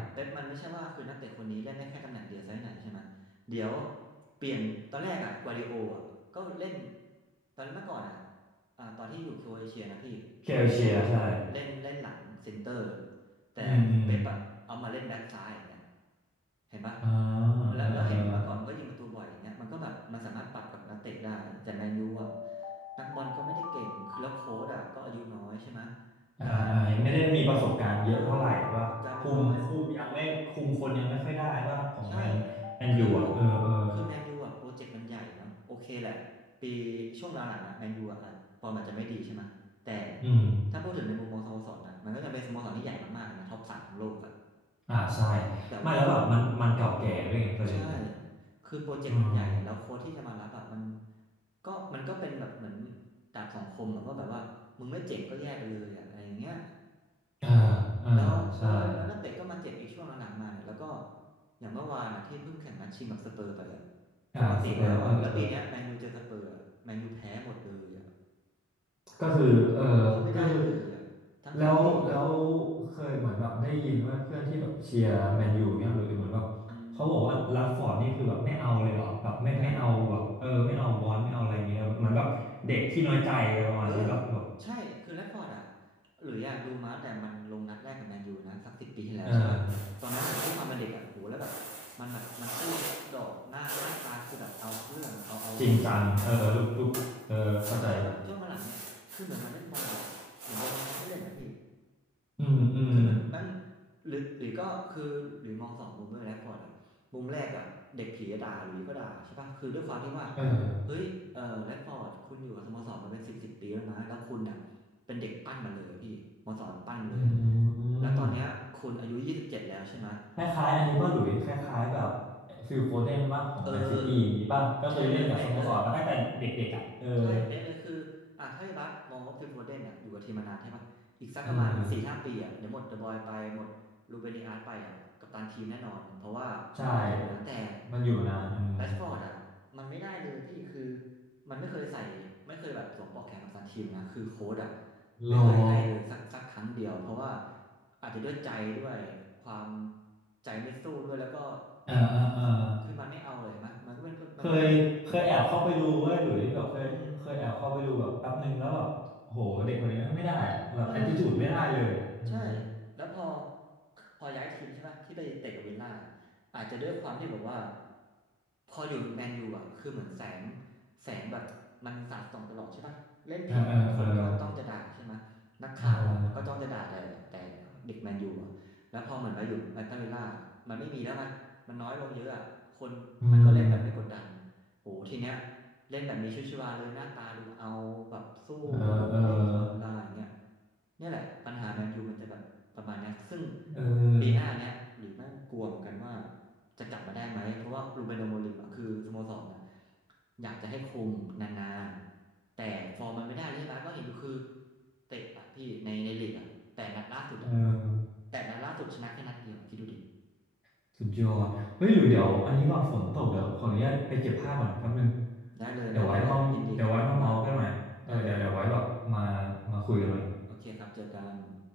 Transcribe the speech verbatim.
เป๊ปมันไม่ใช่ว่าคือนักเตะคนนี้เล่นได้แค่ตำแหน่งเดียวไซส์ไหนใช่ไหมเดี๋ยวเปลี่ยนตอนแรกอะกวาดิโออะก็เล่นตอนเมื่อก่อนอะตอนที่อยู่โครเอเชียนะพี่โครเอเชียใช่เล่นเล่นหลังเซนเตอร์แต่เป๊ปอะเอามาเล่นแบ็คซ้ายเนี่ยเห็นปะแล้วเราเห็นมาก่อนก็ยิงประตูบ่อยอย่างเงี้ยมันก็แบบมันสามารถปรับกับนักเตะได้แต่แมนยูอะนักบอลก็ไม่ได้เก่งคือแล้วโค้ชอะก็อายุน้อยใช่ไหมอ่าไม่ได้มีประสบการณ์เยอะเท่าไหร่ว่าคุมคุมยังไม่คุมคนยังไม่ค่อยได้ว่าของแมนแมนยูอ่ะเออเออคือแมนยูอ่ะโปรเจกต์มันใหญ่เนาะโอเคแหละปีช่วงหลังๆอ่ะแมนยูอ่ะพอมันจะไม่ดีใช่ไหมแต่ถ้าพูดถึงในมุมมองสโมสรนะมันก็จะเป็นสโมสรที่ใหญ่มากๆนะท็อปสามของโลกอ่ะอ่าใช่ไม่แล้วแบบมันมันเก่าแก่ด้วยไงใช่คือโปรเจกต์มันใหญ่แล้วโค้ชที่จะมารับแบบมันก็มันก็เป็นแบบเหมือนดาบสองคมแล้วก็แบบว่ามึงไม่เจ็บก็แยกไปเลยอะไรอย่างเงี้ยอ่าแล้วนักเตะก็มาเจ็บอีกช่วงหลังๆมาเนี่ยแล้วก็อย่างเมื่อวานที่เพิ่งแข่งนัดชิงกับสเปอร์ไปเลยปกติแล้วแล้วปีนี้แมนยูเจอสเปอร์แมนยูแพ้หมดเลยก็คือเออไม่ได้เลยแล้วแล้วเคยเหมือนแบบได้ยินว่าเพื่อนที่แบบเชียร์แมนยูเนี่ยหรือเหมือนแบบเขาบอกว่าลัดฟอร์ดนี่คือแบบไม่เอาเลยหรอแบบไม่ไม่เอาแบบเออไม่เอาบอลไม่เอาอะไรเงี้ยเหมือนแบบเด็กที่น้อยใจประมาณนี้แบบใช่คือลัดฟอร์ดอ่ะหรืออยากดูมาแต่มันลงนัดแรกกับแมนยูนะสักสิบปีที่แล้วใช่ไหมตอนนั้นที่ความเป็นเด็กอ่ะโหแล้วแบบมันแบบมันสู้ดอกหน้าหน้าตาคือแบบเอาเรื่องเอาเอาจริงจังเออลุกลุกเออเข้าใจช่วงหลังเนี่ยคือเหมือนมันเล่นบอลเหมือนบอลไม่เล่นนะพี่อืมอืมมันหรือหรือก็คือหรือมองสองมุมด้วยแล้วก่อนมุมแรกอ่ะเด็กผีด่าหรือก็ด่าใช่ป่ะคือด้วยความที่ว่าเฮ้ยเออแรดฟอร์ดคุณอยู่กับสโมสรมาเป็นสิบสิบปีแล้วนะแล้วคุณเนี่ยเป็นเด็กปั้นมาเลยพี่สโมสรปั้นเลยแล้วตอนนี้คุณอายุยี่สิบเจ็ดแล้วใช่ไหมคล้ายๆอันนี้ก็หลุยคล้ายๆแบบฟิลโฟเดนบ้างของแมนซิตี้บ้างก็คือเล่นกับสโมสรมาตั้งแต่เด็กๆอ่ะเออเด็กเลยคืออ่ะถ้าบัสมองว่าฟิลโฟเดนเนี่ยอยู่กับทีมมานานใช่ป่ะอีกสักประมาณสี่ห้าปีอ่ะเดี๋ยวหมดเดอะบอยไปหมดลูเบนิอาร์ตไปอ่ะกับตันทีมแน่นอนเพราะว่าใช่แต่มันอยู่นานแรชฟอร์ดอ่ะมันไม่ได้เลยที่คือมันไม่เคยใส่ไม่เคยแบบสวมปลอกแขนกับตันทีมนะคือโค้ชอ่ะไม่เคยให้เลยสักสักครั้งเดียวเพราะว่าอาจจะด้วยใจด้วยความใจไม่สู้ด้วยแล้วก็อ่าอ่าอ่าคือมันไม่เอาเลยมั้ยมันก็เป็นเคยเคยแอบเข้าไปดูเว้ยหรือแบบเคยเคยแอบเข้าไปดูแบบแป๊บนึงแล้วแบบโหเด็กคนนี้ไม่ได้แบบแอททิจูดไม่ได้เลยใช่แล้วพอพอย้ายทีมใช่ป่ะที่ไปเตะกับวิลล่าอาจจะด้วยความที่แบบว่าพออยู่แมนยูอ่ะคือเหมือนแสงแสงแบบมันสาดส่องตลอดใช่ป่ะเล่นผิดคนก็ต้องจะด่าใช่ไหมนักข่าวก็ต้องจะด่าแต่แต่เด็กแมนยูแล้วพอเหมือนมาอยู่แมนเชสเตอร์วิลล่ามันไม่มีแล้วมันมันน้อยลงเยอะอ่ะคนมันก็เล่นแบบไม่กดดันโหทีเนี้ยเล่นแบบมีชีวิตชีวาเลยหน้าตาดูเอาแบบสู้อะไรอย่างเงี้ยนี่แหละปัญหาแมนยูมันจะแบบประมาณนี้ซึ่งปีหน้าเนี้ยหรือน่ากลัวเหมือนกันว่าจะกลับมาได้ไหมเพราะว่ารูเบน โมริมคือสโมสรอยากจะให้คุมนานๆแต่ฟอร์มมันไม่ได้ใช่ไหมก็เห็นคือเตะอ่ะพี่ในในลีกอ่ะแต่นัดล่าสุดแต่นัดล่าสุดชนะแค่นัดเดียวคิดดูดิสุดยอดเฮ้ยหรือเดี๋ยวอันนี้ก่อนฝนตกเดี๋ยวขออนุญาตไปเก็บผ้าก่อนแป๊บนึงได้เลยเดี๋ยวไว้ห้องเดี๋ยวไว้ห้องเมาส์กันใหม่เออเดี๋ยวเดี๋ยวไว้แบบมามาคุยกันเลยโอเคครับเจอกัน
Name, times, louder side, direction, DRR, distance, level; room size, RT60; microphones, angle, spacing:
voice 1, 0.0-3.1 3.5-3.9 4.4-6.0 6.3-6.9 7.6-8.2 8.8-10.2 10.6-11.1 11.4-13.0 13.5-14.4 14.7-15.8 16.7-17.0 17.7-22.6 23.0-25.9 26.4-26.9 28.1-29.6 32.0-32.5 32.9-33.3 33.9-36.2 36.6-38.3 38.6-39.5 39.8-40.2 40.7-44.3 45.7-46.0 47.7-48.1 48.6-51.0 51.6-52.9 53.3-54.4 54.8-56.7 58.1-61.0 61.6-63.8 64.4-66.6 66.8-68.0 70.1-71.0 71.4-72.0 76.7-77.1 79.5-79.9 83.8-84.2 84.6-85.7 86.2-89.6 90.0-91.5 92.0-95.8 97.7-98.8 99.1-100.0 100.5-101.5 102.9-103.6 104.0-106.7 107.1-107.6 107.9-110.3 110.9-114.6 115.1-116.2 116.4-117.3 118.0-120.2 123.6-124.1 124.9-125.8 127.2-128.1 128.4-130.8 131.2-133.7 134.1-135.0 135.3-137.8 138.8-139.4 139.7-141.0 141.4-144.7 145.3-147.5 148.0-149.9 150.4-151.6 151.9-152.0 152.8-154.7 156.8-157.3 160.9-161.3 162.3-162.6 163.0-163.4 164.0-166.1 166.5-167.7 168.7-170.6 171.0-171.4 171.8-172.9 173.2-175.2 175.6-181.3 181.7-182.5 182.7-184.4 184.8-185.4 185.9-190.3 191.0-192.4 192.7-193.5 194.2-196.3 196.8-199.8 200.4-202.0 202.6-204.4 205.1-206.5 206.8-207.5 208.3-210.0 215.5-217.4 218.1-218.5 220.6-221.5, equal, 20° right, -2 dB, 1.2 m, -40 dB
voice 2, 10.4-11.3 13.6-14.2 17.0-18.4 26.4-28.9 29.2-32.4 32.8-34.0 40.2-40.7 44.9-47.9 49.1-49.5 57.4-58.9 64.3-65.4 69.2-70.6 71.5-76.4 76.9-84.4 89.2-89.8 95.6-96.9 97.3-98.0 102.4-103.1 110.4-110.8 117.1-118.3 120.4-122.1 122.6-127.4 131.4-131.9 136.8-137.2 137.9-138.9 145.2-145.8 151.9-152.8 154.4-154.8 155.1-156.9 157.2-158.8 159.3-162.6 173.5-174.3 175.8-176.3 183.2-183.8 188.6-189.6 193.7-194.4 207.4-208.0 211.0-215.1 215.9-217.7 218.1-220.2, equal, 5° right, -11 dB, 1.5 m, -27 dB
Alarm, 22.1-25.5 26.6-30.5 31.6-34.9, left 6 dB, 70° left, 0.6 m, -41 dB
sound 1, 89.7-90.8 91.4-93.1 93.6-96.6 96.9-97.9 98.5-101.4, right 2 dB, 80° right, 1.6 m, -39 dB
6.6 x 5.6 x 3.3 m, 1.2 s
head